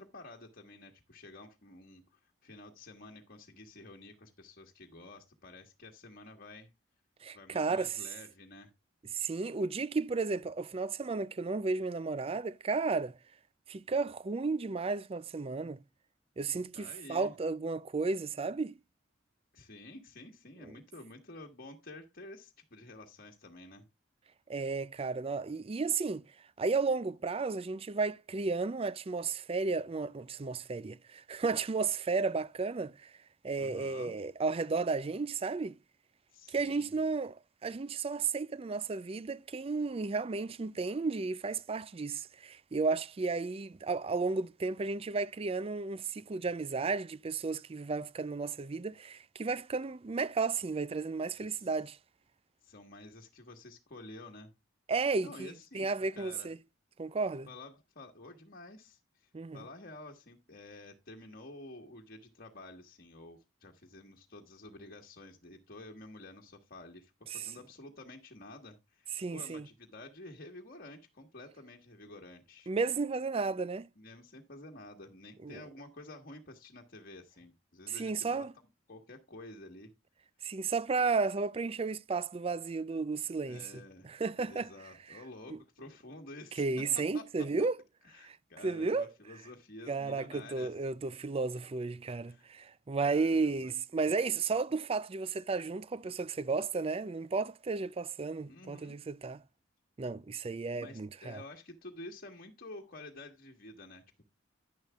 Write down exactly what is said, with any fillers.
parada também, né? Tipo, chegar um, um final de semana e conseguir se reunir com as pessoas que gostam. Parece que a semana vai, vai muito Cara, mais s- leve, né? sim, o dia que, por exemplo, o final de semana que eu não vejo minha namorada, cara, fica ruim demais o final de semana. Eu sinto que Aí. falta alguma coisa, sabe? Sim, sim, sim. É muito, muito bom ter, ter esse tipo de relações também, né? É, cara, nó- e, e assim, aí ao longo prazo a gente vai criando uma atmosfera, uma, uma atmosfera, uma atmosfera bacana Aham. é, é, ao redor da gente, sabe? Que a gente Sim. não, a gente só aceita na nossa vida quem realmente entende e faz parte disso. E eu acho que aí, ao, ao longo do tempo, a gente vai criando um, um ciclo de amizade, de pessoas que vai ficando na nossa vida, que vai ficando melhor, assim, vai trazendo mais felicidade. São mais as que você escolheu, né? É, e Não, e que tem assim, a ver com cara, você. Concorda? falar, falar, oh, demais. Uhum. Falar real, assim, é, terminou o, o dia de trabalho, assim, ou já fizemos todas as obrigações, deitou eu e minha mulher no sofá ali, ficou fazendo absolutamente nada. Sim, Pô, é uma sim. atividade revigorante, completamente revigorante. Mesmo sem fazer nada, né? Mesmo sem fazer nada. Nem que tenha alguma coisa ruim para assistir na T V, assim. Às vezes a Sim, gente só, bota qualquer coisa ali. sim, só pra, só pra preencher o espaço do vazio do, do silêncio. É, exato. Ô, louco, que profundo Que isso. isso, hein? Você viu? Você viu? Caramba, filosofias Caraca, eu tô, milionárias. eu tô filósofo hoje, cara. Caramba. Mas, mas é isso, só do fato de você estar junto com a pessoa que você gosta, né? Não importa o que esteja passando, não importa onde que Uhum. você tá. Não, isso aí é Mas muito é, eu real. acho que tudo isso é muito qualidade de vida, né? Tipo,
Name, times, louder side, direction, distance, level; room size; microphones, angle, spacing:
voice 1, 0.0-6.7 7.3-8.7 16.7-17.3 19.5-23.9 33.6-34.2 36.3-36.9 51.4-51.8 52.6-54.5 55.2-55.9 56.1-56.5 57.5-72.7 74.0-78.5 78.9-79.9 83.5-84.1 84.5-86.6 87.1-87.7 88.0-90.7 92.3-92.5 93.0-93.7 98.5-98.9 100.7-104.2, left 2 dB, 45° left, 1.5 m, -50 dB
voice 2, 7.2-8.0 9.1-13.2 13.7-15.8 16.4-18.7 20.6-20.7 24.5-26.2 26.6-33.1 33.4-35.8 36.5-52.0 54.9-56.6 57.0-57.5 59.3-59.6 67.3-67.5 69.2-69.7 72.7-73.9 75.4-75.6 77.9-78.5 80.4-83.7 84.0-84.7 85.5-85.6 86.6-87.7 88.2-88.4 88.6-89.1 89.9-99.4 100.0-101.4, right 4 dB, 30° right, 0.4 m, -33 dB
10.5 x 10.5 x 2.3 m
head